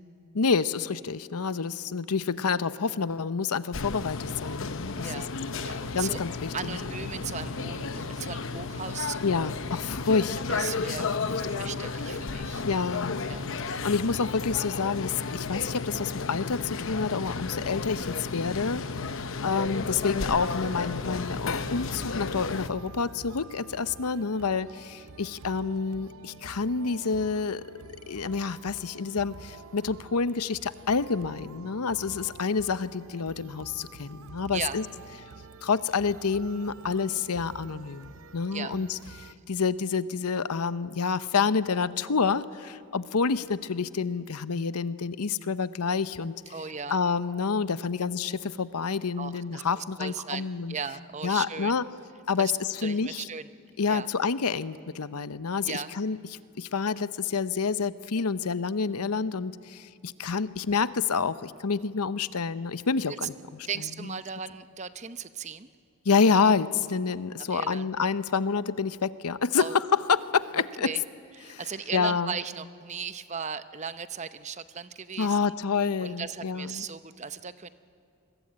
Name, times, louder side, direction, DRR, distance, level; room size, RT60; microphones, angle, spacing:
voice 1, 0.3-5.2 5.9-6.8 9.2-11.5 12.7-13.3 13.8-18.8 19.4-27.6 28.1-34.8 35.6-46.4 46.9-50.8 51.2-51.8 52.3-53.3 53.8-56.2 56.6-63.3 64.0-64.1 66.0-70.9 71.5-71.6 71.9-72.3 75.2-76.8, left 5 dB, 90° left, 15 dB, 0.8 m, -28 dB
sound 1, 3.7-22.7, left 4 dB, 60° left, 0.9 m, -33 dB
voice 2, 5.0-6.2 6.5-9.5 10.5-13.0 13.3-13.5 34.5-34.8 38.5-38.8 46.5-47.0 49.2-51.8 52.4-52.5 52.8-53.5 53.9-54.1 55.6-55.9 63.1-63.2 63.7-65.7 67.5-67.9 69.5-69.8 70.8-71.0 71.4-75.5 76.0-77.7, right 6 dB, 30° right, 12 dB, 0.7 m, -37 dB
sound 2, 19.9-39.3, right 4 dB, 65° right, 0.7 m, -48 dB
28.5 x 22.5 x 8.8 m, 2.4 s
head